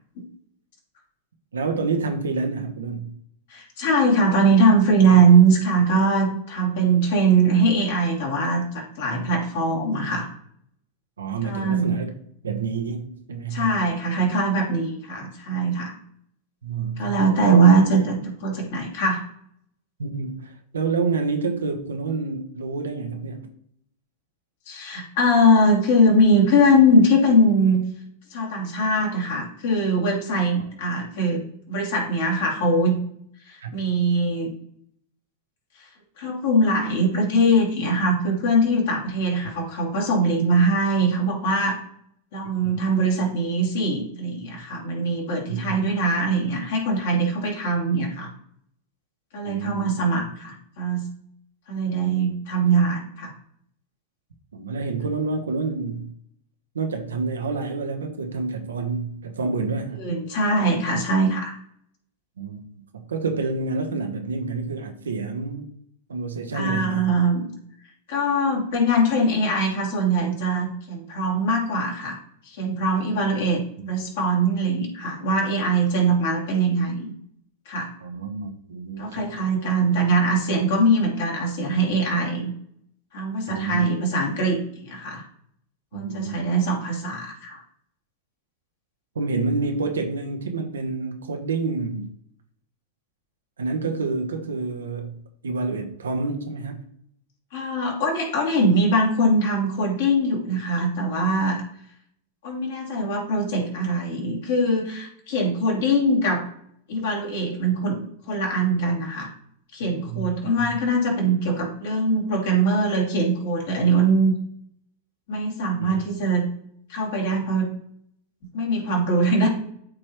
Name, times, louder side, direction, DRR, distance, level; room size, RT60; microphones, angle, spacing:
voice 1, 1.5-3.1 11.2-12.1 12.4-13.7 16.6-17.7 20.0-23.5 33.6-33.7 42.6-42.8 45.5-45.7 49.4-50.0 52.0-52.3 54.5-56.1 56.7-60.1 62.4-62.6 62.9-65.7 66.1-67.1 73.8-73.9 78.0-79.3 83.5-83.9 85.9-86.6 89.1-92.1 93.6-95.2 95.4-96.8 110.1-110.3 115.8-116.0, right 4 dB, 70° right, 5 dB, 1.1 m, -28 dB
voice 2, 3.5-10.3 11.4-11.9 13.5-15.9 17.0-19.2 24.7-27.8 28.3-33.0 33.5-34.5 35.8-35.9 36.2-41.8 42.3-48.3 49.3-51.1 51.7-53.3 60.0-61.6 66.5-67.4 68.1-72.2 72.4-77.1 77.7-77.9 79.0-82.5 83.1-85.2 85.9-87.6 97.5-101.6 102.4-106.4 106.9-108.0 108.3-109.3 109.7-114.3 115.3-116.5 116.9-117.7 118.5-119.5, right 2 dB, 55° left, -1 dB, 2.7 m, -21 dB
12.5 x 4.3 x 3.0 m, 0.68 s
figure-of-eight pair, 90°, 0 cm